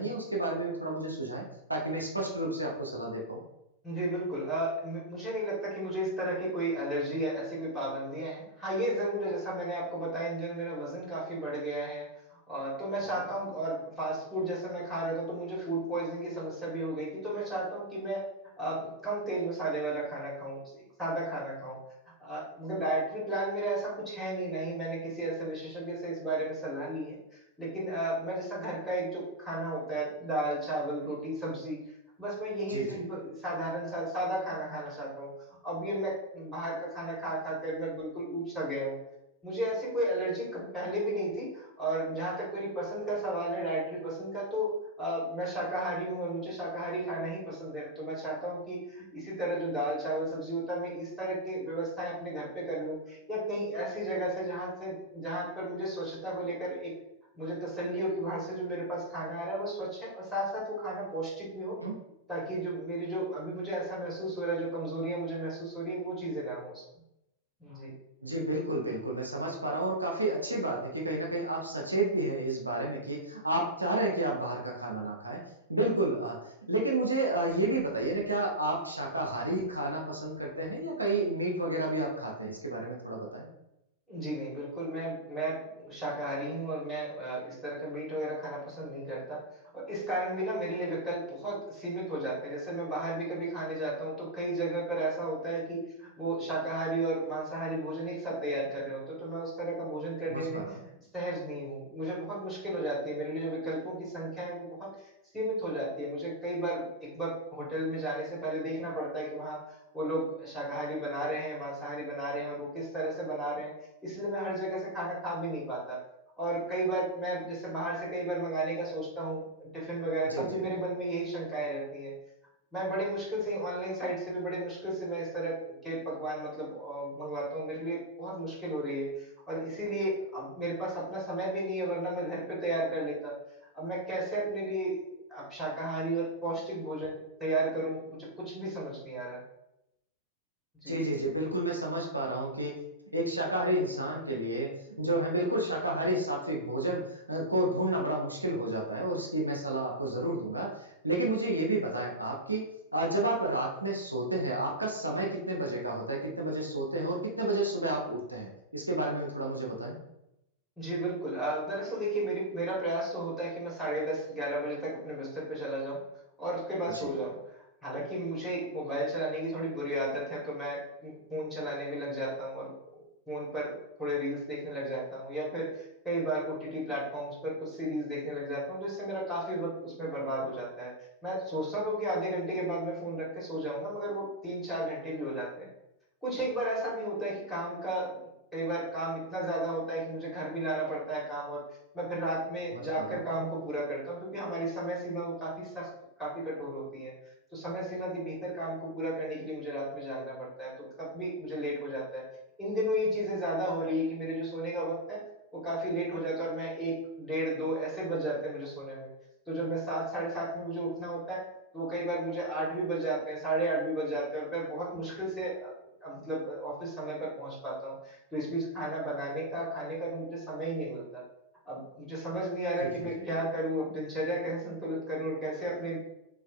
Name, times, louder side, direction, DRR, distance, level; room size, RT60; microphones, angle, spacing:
voice 1, 0.0-3.4 32.7-33.0 61.8-62.0 68.2-75.4 75.7-76.4 76.7-83.5 100.3-100.8 120.3-120.6 140.9-142.8 143.1-144.7 145.0-160.0 167.0-167.1 192.7-193.2 222.8-223.3, right 1 dB, 85° right, 0 dB, 0.4 m, -31 dB
voice 2, 3.8-18.2 18.6-21.8 22.2-27.2 27.6-31.8 32.2-38.9 39.4-44.7 45.0-56.9 57.3-61.8 62.3-66.8 67.6-67.9 84.1-89.4 89.7-100.8 101.1-104.9 105.3-106.8 107.1-109.6 109.9-113.7 114.0-116.0 116.4-122.1 122.7-133.3 133.7-135.0 135.3-139.4 140.8-141.0 160.8-166.0 166.4-180.9 181.2-185.7 186.2-188.2 188.5-191.6 191.9-195.9 196.2-197.1 197.5-200.7 201.0-202.2 202.6-205.2 205.5-209.1 209.5-211.4 211.7-215.7 216.0-221.2 221.6-226.0, right 1 dB, 5° right, -7 dB, 1.5 m, -34 dB
3.0 x 2.4 x 2.4 m, 0.84 s
figure-of-eight pair, 90°, 0 cm